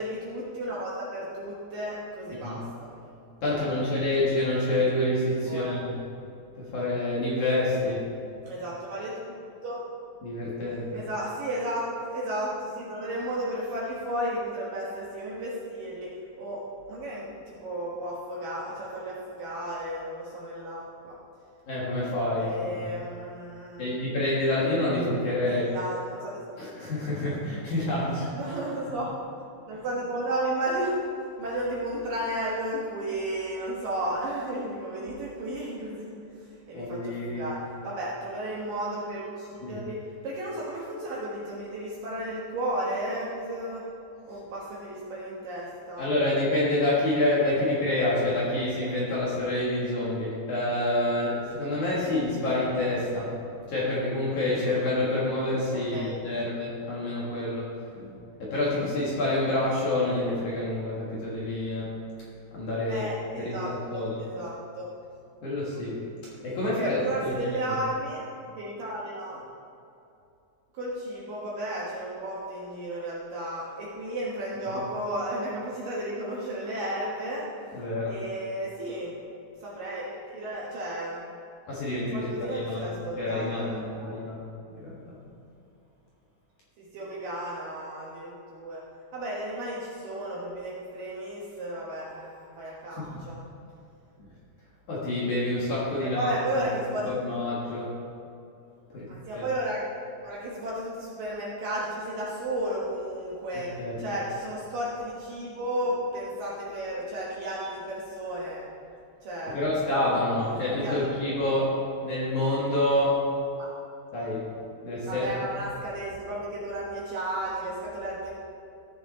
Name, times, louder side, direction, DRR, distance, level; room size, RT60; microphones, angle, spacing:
voice 1, 0.0-2.9 3.5-3.7 5.5-5.7 8.4-9.4 9.6-9.8 10.9-16.1 16.4-16.6 16.9-21.1 22.4-24.0 25.4-26.4 28.3-29.1 29.7-31.0 31.4-36.1 36.7-37.6 37.8-40.0 40.2-43.8 44.3-46.1 55.7-56.2 62.9-64.9 66.6-68.2 68.6-69.4 70.7-77.4 78.1-79.1 79.6-81.3 82.1-84.1 86.8-88.8 89.1-93.4 96.0-97.2 99.3-99.8 100.2-103.7 104.0-108.6 109.2-109.6 110.4-111.0 113.6-113.7 115.1-118.3, right 1 dB, 65° right, -6 dB, 2.4 m, -33 dB
voice 2, 3.4-6.1 6.6-8.1 10.2-11.1 21.7-22.9 23.8-25.7 26.6-28.5 28.9-29.0 36.7-37.5 39.6-39.8 46.0-53.4 53.7-58.1 58.4-62.0 62.5-64.2 65.4-66.0 66.4-67.4 67.7-67.8 74.7-74.8 77.7-78.2 81.7-84.4 84.8-84.9 93.0-93.2 94.9-96.6 97.0-98.0 98.9-99.4 103.8-104.0 109.5-113.2 114.1-114.5 114.8-115.3, left 1 dB, 55° left, -7 dB, 2.5 m, -28 dB
15.0 x 7.0 x 4.2 m, 2.7 s
omnidirectional pair, 5.3 m